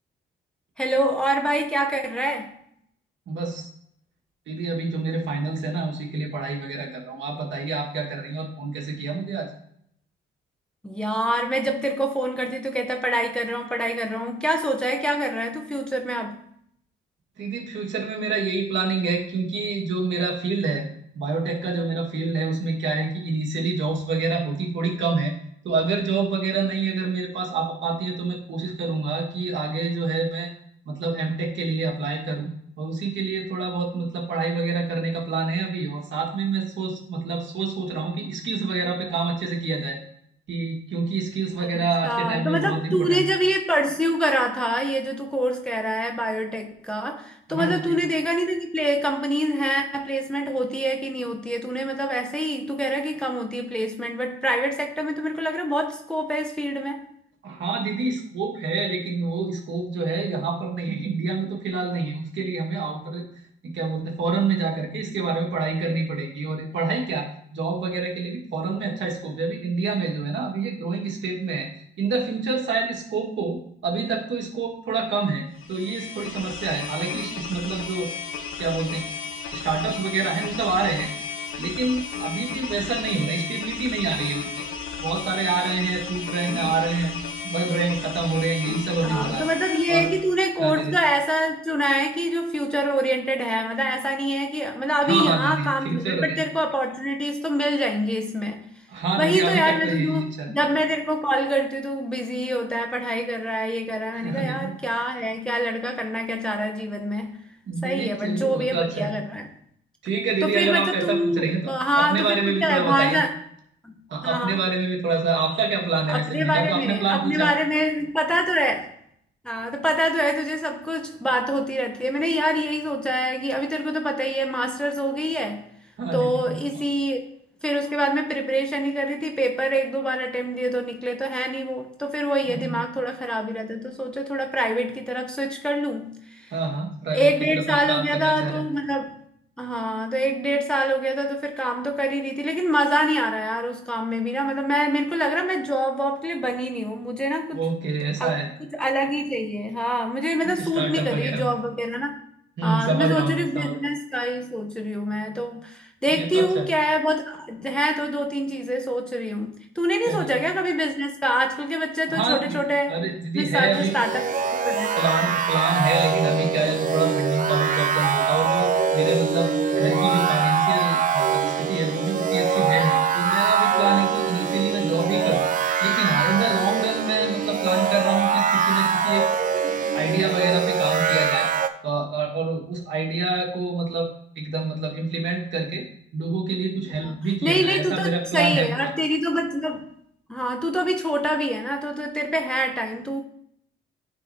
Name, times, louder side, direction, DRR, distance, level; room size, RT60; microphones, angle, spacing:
voice 1, 0.8-2.5 10.8-16.4 41.6-57.0 89.0-98.6 99.2-107.4 107.8-109.5 110.4-113.3 113.8-114.0 114.2-114.6 116.1-118.9 119.4-125.6 126.1-127.2 127.6-136.5 137.1-139.2 139.6-147.6 148.2-148.4 148.7-152.2 152.6-163.1 163.3-165.0 186.8-189.9 190.3-193.2, right 1 dB, 5° left, 2 dB, 0.8 m, -25 dB
voice 2, 3.3-3.7 4.5-9.5 17.4-20.8 21.1-25.3 25.6-30.5 30.8-32.5 32.8-40.0 40.5-43.2 47.5-47.9 57.4-63.2 63.6-71.7 72.0-75.4 75.7-78.1 78.6-79.0 79.5-81.1 81.6-84.5 85.0-87.1 87.4-89.4 89.9-90.1 90.6-90.9 95.0-96.4 98.9-100.5 104.2-104.7 107.7-109.1 110.0-113.2 114.1-117.5 126.0-126.6 132.4-132.8 136.5-138.6 147.5-148.5 150.4-151.5 152.6-153.8 156.1-156.7 160.1-160.3 162.1-162.6 162.9-163.9 165.0-175.5 175.8-179.2 179.9-181.5 181.8-184.1 184.3-185.8 186.1-188.9, right 4 dB, 70° right, -1 dB, 1.7 m, -26 dB
sound 1, 75.6-90.4, left 6 dB, 85° left, 0.9 m, -34 dB
sound 2, 163.7-181.7, right 7 dB, 40° right, 0.5 m, -23 dB
9.7 x 4.0 x 2.8 m, 0.70 s
cardioid pair, 90°, 20 cm